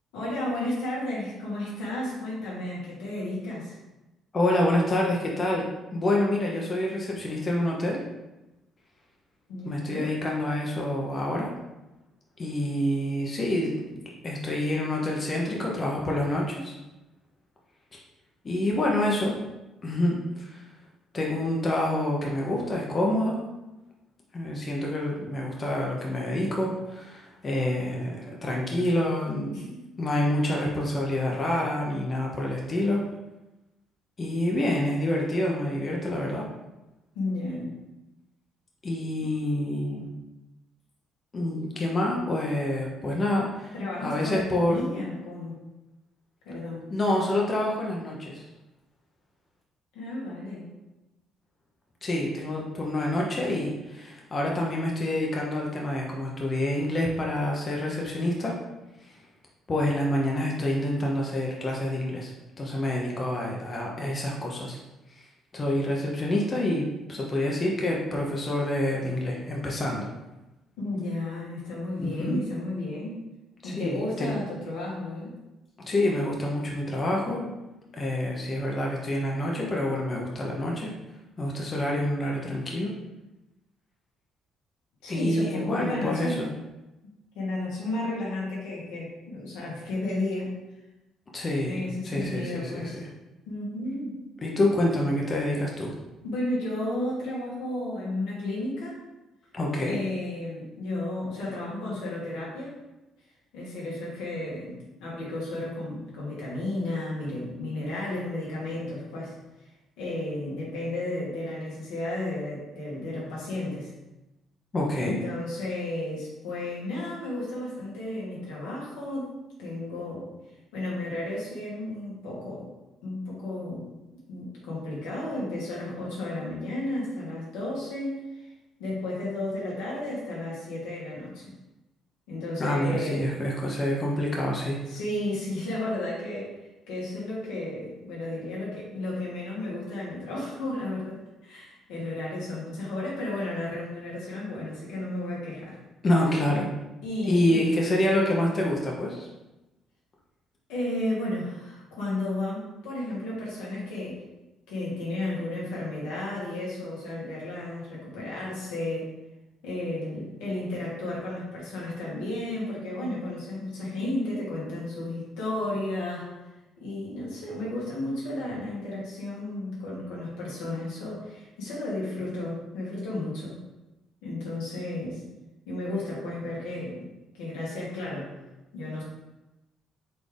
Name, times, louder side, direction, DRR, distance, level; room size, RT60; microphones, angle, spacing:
voice 1, 0.1-3.8 9.5-10.0 29.5-29.7 37.1-37.7 39.2-39.3 43.7-45.5 46.4-46.9 49.9-50.6 70.8-73.1 73.6-75.3 85.0-86.4 87.0-90.5 91.7-93.0 93.4-94.2 96.2-98.9 99.8-102.8 103.5-109.4 110.0-113.9 115.0-119.3 119.6-120.3 120.7-122.7 123.0-123.8 124.3-128.5 128.8-131.5 132.3-133.3 134.9-136.5 136.9-145.8 147.0-147.6 150.7-154.2 154.7-159.1 159.6-166.3 166.8-173.6 174.2-175.2 175.6-177.1 177.3-178.3 178.7-179.0, left 1 dB, 85° left, -5 dB, 1.5 m, -33 dB
voice 2, 4.3-8.0 9.6-11.5 12.4-14.0 14.2-16.8 18.4-19.3 19.8-20.7 21.1-23.4 24.3-29.5 30.0-33.0 34.2-36.4 38.8-40.1 41.3-43.7 44.0-44.8 46.9-48.4 52.0-58.5 59.0-59.2 59.7-62.3 62.6-64.8 65.1-65.2 65.5-70.1 72.0-72.4 73.6-74.4 75.8-77.5 77.9-80.9 81.4-82.9 85.1-86.5 91.3-93.1 94.4-95.9 99.5-100.0 114.7-115.2 132.6-134.8 146.0-146.7 147.3-149.3, left 1 dB, 35° left, -2 dB, 0.9 m, -27 dB
4.2 x 3.4 x 3.4 m, 1.0 s
supercardioid pair, 70°, 0 cm